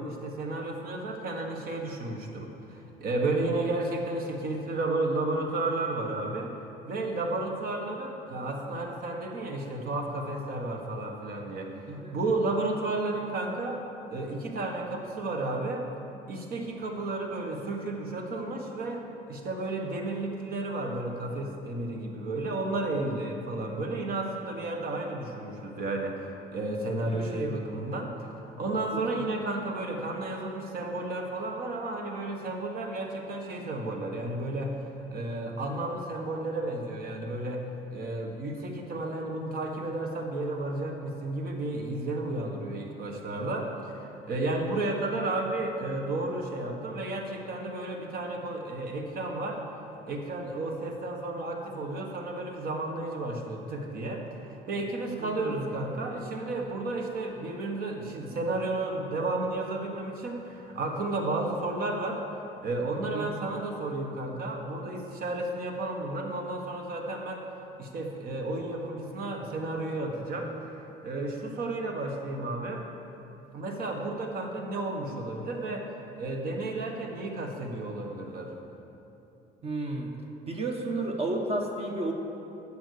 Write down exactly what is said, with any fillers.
İşte senaryosunu yazarken hani şey düşünmüştüm. Ee, böyle yine gerçekten işte kilitli laboratuvarlar var abi. Ve laboratuvarları aslında hani sen dedin ya işte tuhaf kafesler var falan filan diye. Bu laboratuvarların kanka iki tane kapısı var abi. İçteki kapıları böyle sökülmüş, atılmış ve işte böyle demirlikleri var böyle kafes demiri gibi böyle. Onlar eğrili falan böyle. Yine aslında bir yerde aynı düşünmüşüz yani e, senaryo şeyi bakımından. Ondan sonra yine kanka böyle kanla yazılmış semboller falan var ama hani böyle semboller gerçekten şey semboller yani böyle e, anlamlı sembollere benziyor yani böyle e, yüksek ihtimalle hani bunu takip edersen bir yere varacakmışsın gibi bir izlenim uyandırıyor ilk başlarda. E, yani buraya kadar abi e, doğru şey yaptım ve gerçekten de böyle bir tane e, ekran var. Ekran o sesten sonra aktif oluyor, sonra böyle bir zamanlayıcı başlıyor tık diye. Ve ikimiz kalıyoruz kanka. Şimdi burada işte birbirimize şimdi senaryonun devamını yazabilmem için aklımda bazı sorular var. Ee, onları ben sana da sorayım kanka. Burada istişaresini yapalım bunların. Ondan sonra zaten ben işte e, oyun yapımcısına senaryoyu atacağım. E, şu soruyla başlayayım abi. Mesela burada kanka ne olmuş olabilir ve e, deneylerken neyi kastediyor olabilirler? Hmm. Biliyorsundur Outlast diye bir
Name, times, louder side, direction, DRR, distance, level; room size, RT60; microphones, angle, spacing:
voice 1, 0.0-6.5 6.8-13.8 14.1-15.8 16.3-37.6 37.9-49.6 50.1-62.2 62.6-67.5 67.8-72.9 73.5-75.9 76.2-78.5, right 2 dB, 60° right, 2 dB, 1.4 m, -32 dB
voice 2, 11.9-12.2 27.1-27.6 28.9-29.0 55.2-55.6 63.1-63.3 79.6-80.1 80.5-82.1, right 2 dB, 35° right, 2 dB, 1.0 m, -32 dB
8.9 x 7.1 x 6.7 m, 2.9 s
cardioid pair, 110°, 17 cm